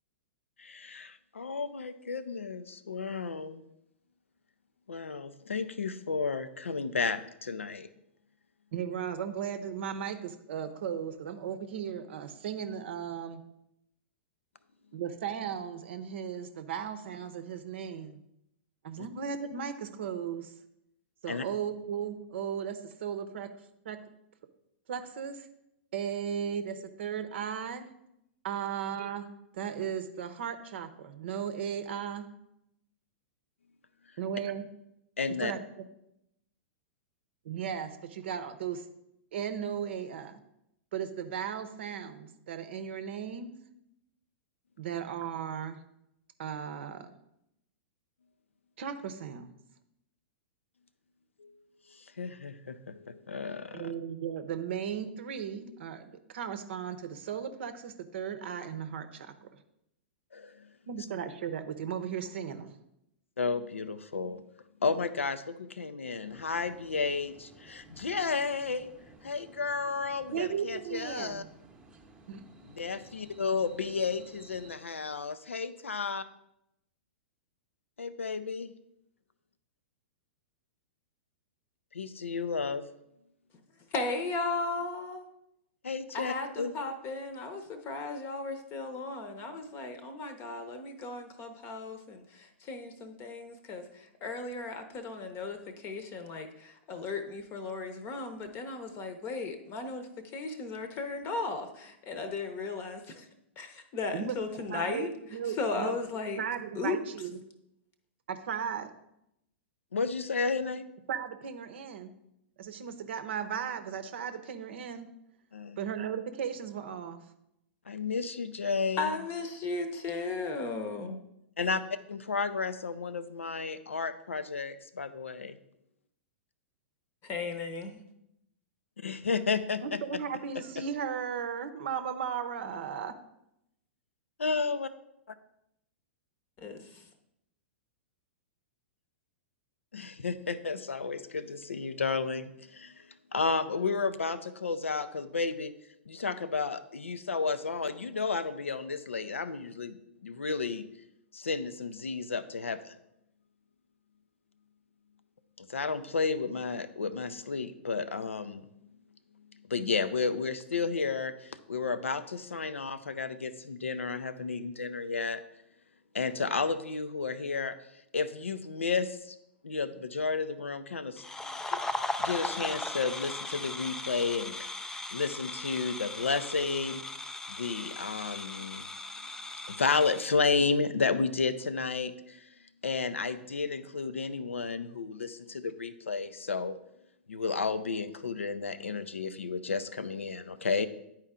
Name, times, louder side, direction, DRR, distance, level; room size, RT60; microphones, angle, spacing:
voice 1, 0.6-3.6 4.9-7.9 19.0-19.1 21.3-21.4 35.2-35.5 51.4-51.5 51.9-53.9 60.3-60.7 63.4-64.4 64.8-68.9 69.2-71.4 72.7-76.2 78.0-78.7 81.9-82.8 85.8-86.7 109.9-110.8 115.5-115.8 117.9-119.1 121.6-121.8 122.1-125.6 129.0-130.0 134.4-134.9 139.9-143.1 143.3-145.7 146.1-150.8 151.3-153.0 155.6-158.7 159.7-165.4 166.1-167.7 168.1-169.4 169.6-171.8 172.2-174.7 175.1-177.0 177.5-178.9 179.7-182.5 182.8-186.7 187.3-190.9, left 4 dB, 85° left, 13 dB, 0.5 m, -32 dB
voice 2, 8.7-13.4 14.9-18.2 18.8-20.5 21.2-23.5 23.8-24.0 24.9-25.5 25.9-27.9 28.4-29.3 29.5-32.3 34.2-34.7 35.4-35.6 37.4-38.8 39.3-40.4 40.9-43.5 44.8-45.8 46.4-47.1 48.8-49.6 53.7-59.3 60.9-62.7 70.3-71.5 72.3-72.4 104.1-106.0 106.4-107.4 108.3-108.9 111.1-112.1 112.6-115.1 115.8-117.2 129.8-133.1, right 8 dB, 60° right, 9 dB, 0.7 m, -36 dB
sound 1, 66.3-74.8, right 2 dB, 15° right, 0.8 m, -56 dB
voice 3, 83.9-85.3 86.1-103.3 103.6-105.1 105.5-106.4 106.7-107.0 119.0-121.2 127.2-128.0 136.6-137.1, left 3 dB, 30° left, 8 dB, 0.8 m, -36 dB
sound 2, 171.2-180.3, left 2 dB, 5° left, 0.3 m, -38 dB
9.7 x 4.4 x 3.6 m, 0.81 s
figure-of-eight pair, 110°, 7 cm